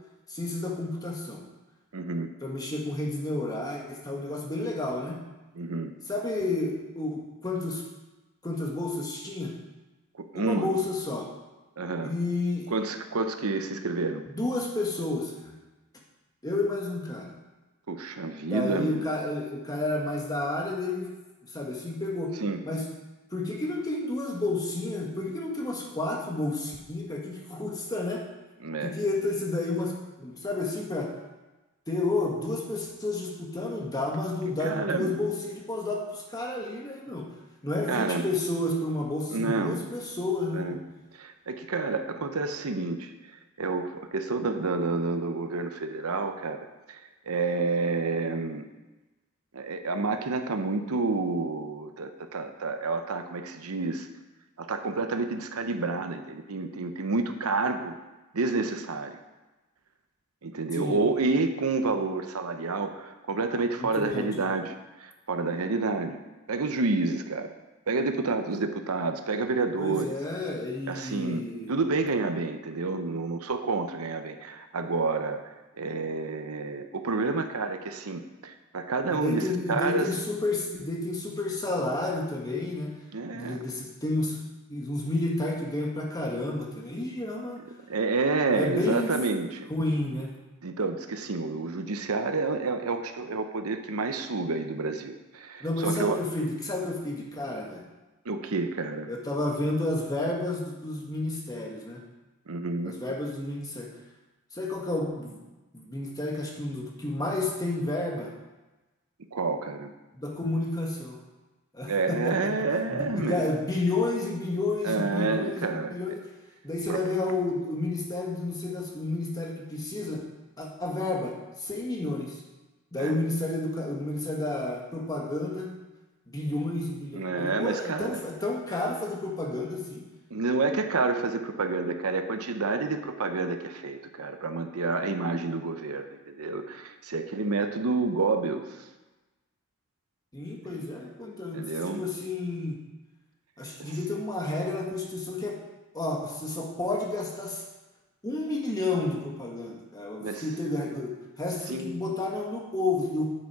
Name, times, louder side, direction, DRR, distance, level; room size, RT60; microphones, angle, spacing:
voice 1, 0.3-1.4 2.4-5.2 6.1-7.8 8.4-9.5 10.3-11.3 12.0-12.7 14.3-15.5 16.4-17.3 18.5-21.1 21.4-22.4 22.6-22.8 23.3-28.2 28.8-31.1 31.9-37.3 37.6-40.8 60.7-61.0 63.8-64.5 69.8-71.7 79.1-82.9 83.3-84.4 84.7-87.6 88.5-89.1 89.7-90.3 95.6-97.8 99.1-102.0 102.8-103.9 104.5-105.4 105.7-108.3 110.1-111.2 111.7-112.5 112.9-116.2 116.6-120.2 120.6-122.4 122.9-125.7 126.3-130.0 140.3-141.6 141.9-142.8 143.6-145.6 145.9-147.6 148.2-153.3, left 2 dB, 15° left, -1 dB, 1.5 m, -31 dB
voice 2, 1.9-2.3 5.5-5.9 10.2-10.7 11.8-12.1 12.7-14.2 17.9-19.1 22.4-22.6 28.6-28.9 34.6-35.2 37.9-38.3 39.3-39.9 40.5-40.8 41.2-43.1 43.6-47.0 47.3-48.7 49.5-54.1 54.6-57.9 58.3-59.2 60.4-64.7 65.0-66.2 66.5-67.5 67.9-70.1 70.9-71.4 71.7-75.4 75.8-80.1 83.1-83.6 87.9-89.7 90.6-96.2 98.2-99.1 102.5-102.9 109.3-109.9 111.9-113.5 114.8-116.0 116.9-117.0 123.0-123.2 127.1-128.2 130.3-138.9 140.6-140.8 141.5-142.0 143.8-143.9 150.2-150.5 151.7-151.9, right 3 dB, 90° right, 7 dB, 0.9 m, -29 dB
8.9 x 8.3 x 4.8 m, 1.1 s
head